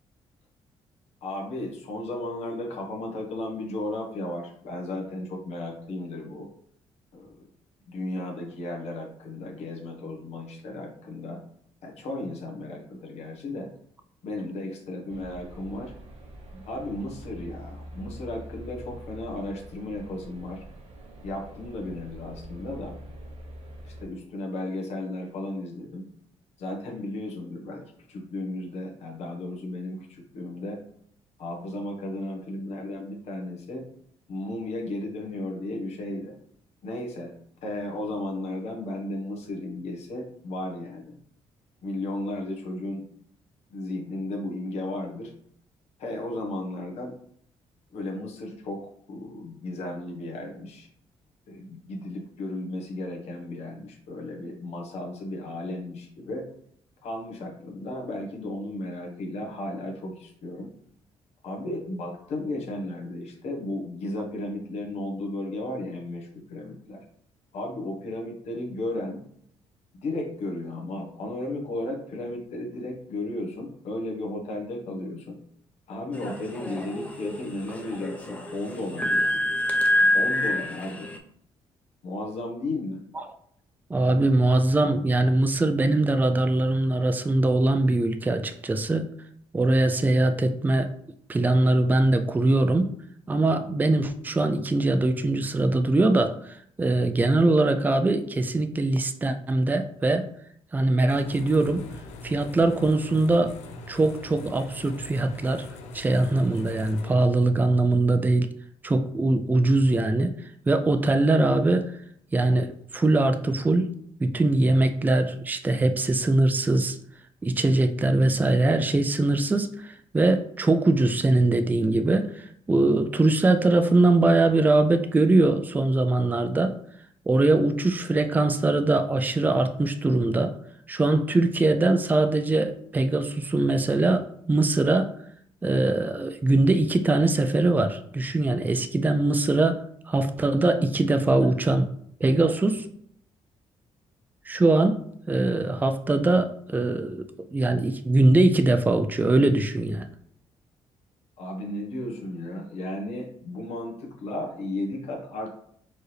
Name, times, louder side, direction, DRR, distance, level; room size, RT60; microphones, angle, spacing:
voice 1, 1.2-6.5 7.1-7.3 7.9-11.4 11.8-13.7 14.2-15.9 16.7-20.6 21.2-23.0 23.8-26.0 26.6-30.8 31.4-33.9 34.3-36.3 36.8-37.3 37.6-41.2 41.8-43.1 43.7-45.3 46.0-47.1 47.9-50.9 51.5-56.5 57.0-60.7 61.4-67.0 67.5-69.2 70.0-75.4 75.9-79.4 80.1-81.1 82.0-83.0 142.4-142.5 151.4-155.5, left 1 dB, 70° left, 0 dB, 1.1 m, -34 dB
sound 1, 15.1-24.1, equal, 65° right, 0.8 m, -44 dB
sound 2, 76.1-81.2, left 1 dB, 10° left, 0.8 m, -26 dB
voice 2, 83.9-89.1 89.5-90.9 91.3-92.9 93.3-100.3 100.7-101.9 102.2-103.6 103.9-105.7 105.9-108.5 108.8-112.0 112.3-113.9 114.2-117.0 117.4-126.7 127.3-130.5 130.9-135.1 135.6-141.9 142.2-142.8 144.5-150.1, right 2 dB, 15° right, 8 dB, 0.4 m, -22 dB
sound 3, 101.1-107.2, left 2 dB, 90° left, 0.5 m, -42 dB
4.5 x 3.0 x 3.2 m, 0.65 s
cardioid pair, 90°, 11 cm